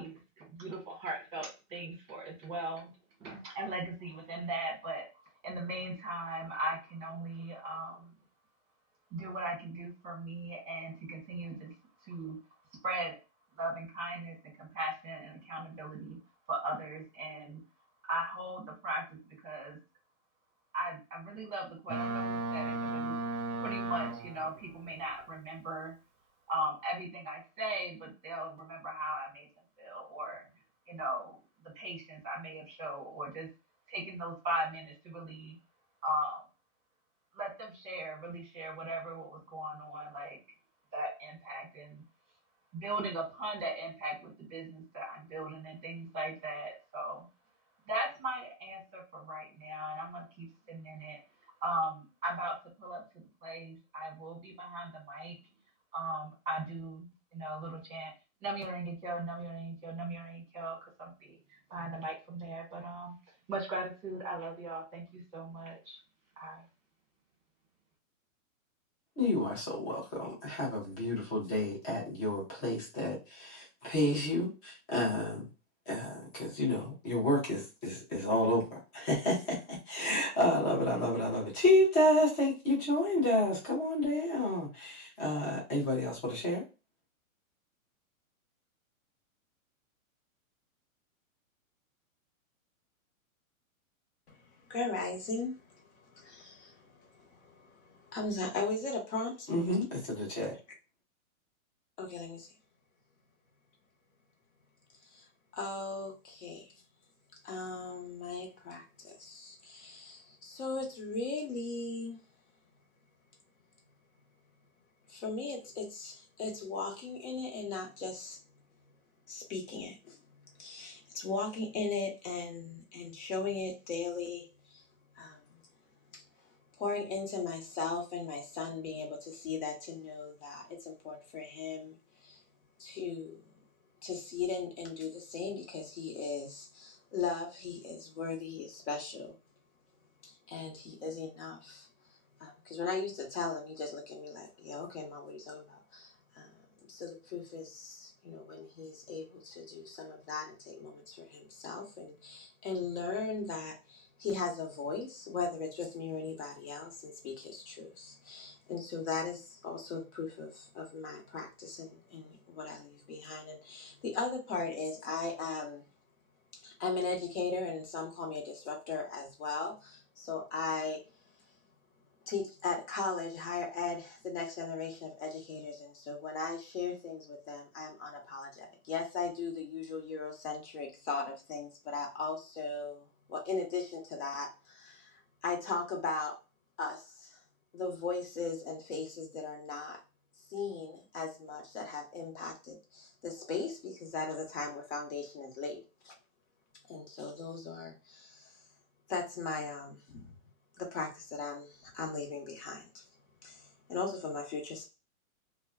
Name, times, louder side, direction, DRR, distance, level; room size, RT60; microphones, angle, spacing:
voice 1, 0.0-2.9 3.2-5.1 5.4-8.1 9.1-11.7 12.0-12.4 12.8-13.2 13.6-16.2 16.5-17.6 18.1-19.8 20.7-23.2 23.6-25.9 26.5-29.5 29.8-30.4 30.9-33.5 33.9-35.6 36.0-36.4 37.3-40.4 40.9-42.0 42.7-47.3 47.9-51.2 51.6-55.4 55.9-58.1 58.4-61.4 61.7-63.2 63.5-66.0 66.4-66.6, right 1 dB, 15° right, -1 dB, 1.1 m, -39 dB
Boat Water vehicle, 21.9-24.6, right 2 dB, 85° right, 0.5 m, -35 dB
voice 2, 69.2-75.4 75.9-86.6 99.5-100.6, left 1 dB, 15° left, -3 dB, 0.5 m, -30 dB
voice 3, 94.7-99.9 102.0-102.5 105.1-105.3 105.5-106.7 107.4-112.2 115.1-118.4 119.3-124.8 125.1-125.6 126.1-126.2 126.8-132.0 132.2-132.4 132.8-133.4 134.0-139.3 140.2-141.9 142.4-165.8 166.6-171.0 172.2-186.4 186.8-187.4 187.7-190.0 190.5-196.1 196.9-198.5 199.1-200.3 200.8-203.0 203.4-204.9, left 4 dB, 50° left, 1 dB, 1.1 m, -38 dB
2.4 x 2.2 x 2.3 m, 0.29 s
hypercardioid pair, 155°, 42 cm